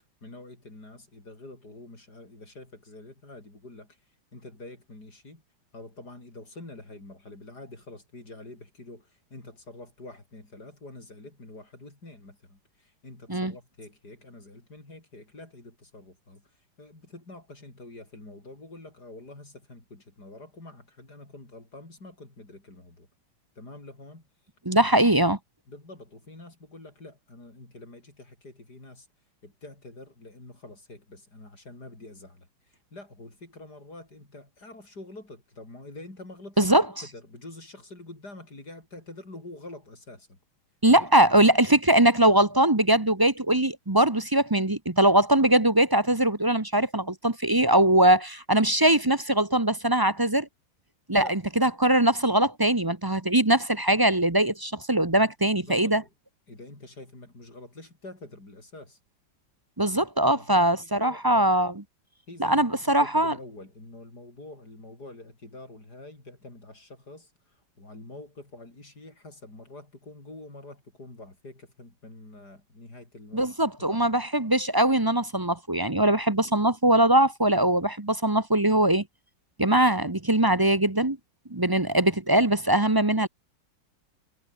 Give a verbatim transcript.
من نوعية الناس إذا غلط وهو مش ع- إذا شايفك زعلت عادي بقول لك أنت تضايقت من إشي. هذا طبعا إذا وصلنا لهي المرحلة بالعادة خلص بيجي عليه بحكي له أنت تصرفت واحد اثنين ثلاث وأنا زعلت من واحد واثنين مثلا. أنت امم. تصرفت هيك هيك أنا زعلت من هيك هيك، لا تعيد التصرف هذا. آه، بتتناقش أنت وياه في الموضوع، بقول لك آه والله هسه فهمت وجهة نظرك ومعك حق، أنا كنت غلطان بس ما كنت مدرك الموضوع. تمام لهون. ده حقيقي اه. بالضبط. وفي ناس بقول لك لا، انا انت لما جيتي حكيتي في ناس بتعتذر لانه خلص هيك بس انا عشان ما بدي ازعلك. لا، هو الفكرة مرات انت اعرف شو غلطت. طب ما اذا انت ما غلطت ليش بالظبط. تعتذر؟ بجوز الشخص اللي قدامك اللي قاعد تعتذر له هو غلط اساسا. ليش؟ لا لا، الفكره انك لو غلطان بجد وجاي تقول لي برضه سيبك من دي، انت لو غلطان بجد وجاي تعتذر وبتقول انا مش عارف انا غلطان في ايه، او انا مش شايف نفسي غلطان بس انا هعتذر، لا لا انت كده هتكرر نفس الغلط تاني، ما انت هتعيد نفس الحاجه اللي ضايقت الشخص اللي قدامك تاني، فايه بالضبط. ده؟ اذا انت شايف انك مش غلط ليش بتعتذر بالاساس؟ بالظبط اه. فالصراحه هي زي لا، ما انا انت حكيتي بصراحه بالاول انه الموضوع الموضوع الاعتذار والهاي بيعتمد على الشخص وعلى الموقف وعلى الاشي حسب، مرات بيكون قوة ومرات بيكون ضعف. هيك فهمت من آه، نهاية المحادثة بالظبط، وما تبعنا. بحبش قوي ان انا اصنفه يعني، ولا بحب اصنفه ولا ضعف ولا قوه، بحب اصنفه اللي هو ايه، يا جماعه دي كلمه عاديه جدا بنن- بتتقال، بس اهم منها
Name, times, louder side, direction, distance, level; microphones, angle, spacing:
voice 1, 0.2-4.0 4.3-5.4 5.7-23.1 23.6-24.2 25.7-29.1 29.4-40.4 40.9-41.4 51.1-51.4 55.4-56.1 56.5-59.0 60.2-61.5 62.3-74.2, left 2 dB, 50° left, 7.4 m, -46 dB
voice 2, 24.6-25.4 36.6-36.8 40.8-50.5 51.1-56.0 59.8-61.7 62.4-63.3 73.3-79.0 79.6-81.2 81.5-83.3, right 1 dB, 15° right, 0.9 m, -21 dB
omnidirectional pair, 2.2 m